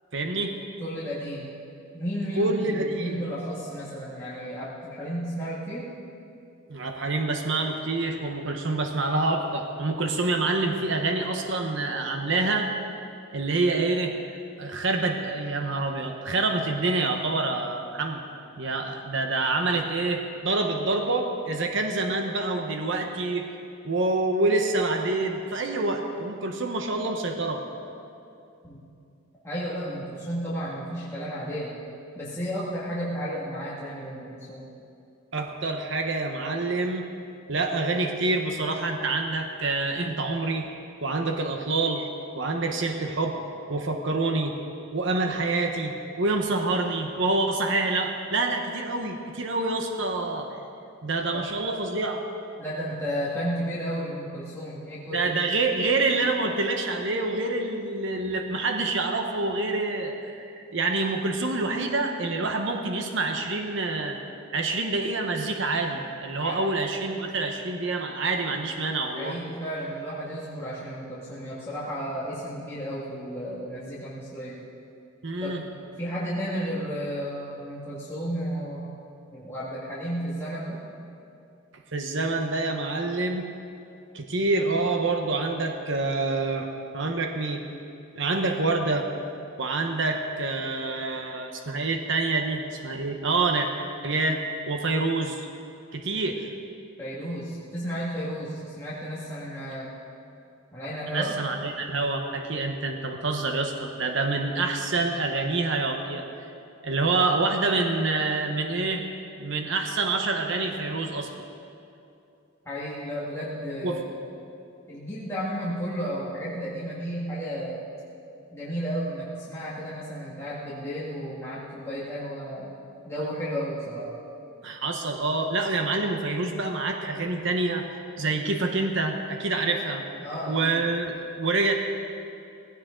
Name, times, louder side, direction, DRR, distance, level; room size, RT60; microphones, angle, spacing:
voice 1, 0.1-0.5 2.3-3.2 6.7-12.7 13.3-14.2 14.6-18.2 18.6-23.5 23.8-27.6 35.3-37.0 37.5-40.7 41.0-42.1 42.3-43.4 43.7-44.5 44.9-50.5 51.0-52.3 55.1-64.2 64.5-69.4 75.2-75.6 81.9-83.4 84.1-86.7 86.9-87.6 88.2-89.1 89.6-93.7 94.0-94.4 94.7-95.5 95.9-96.5 101.1-106.2 106.8-109.0 109.4-111.3 113.8-114.0 124.6-127.8 128.2-130.0 130.5-131.7, right 3 dB, 60° right, 3 dB, 1.1 m, -27 dB
voice 2, 0.8-1.5 1.9-5.9 28.6-28.8 29.4-31.8 32.2-34.7 51.3-51.4 52.6-55.3 66.4-66.6 69.1-74.6 75.4-75.6 76.0-79.0 79.3-80.8 97.0-99.9 100.7-101.3 112.7-114.0 114.9-117.9 118.5-122.7 123.0-124.1 130.2-130.8, equal, 15° left, -9 dB, 2.0 m, -33 dB
18.5 x 16.5 x 3.9 m, 2.6 s
head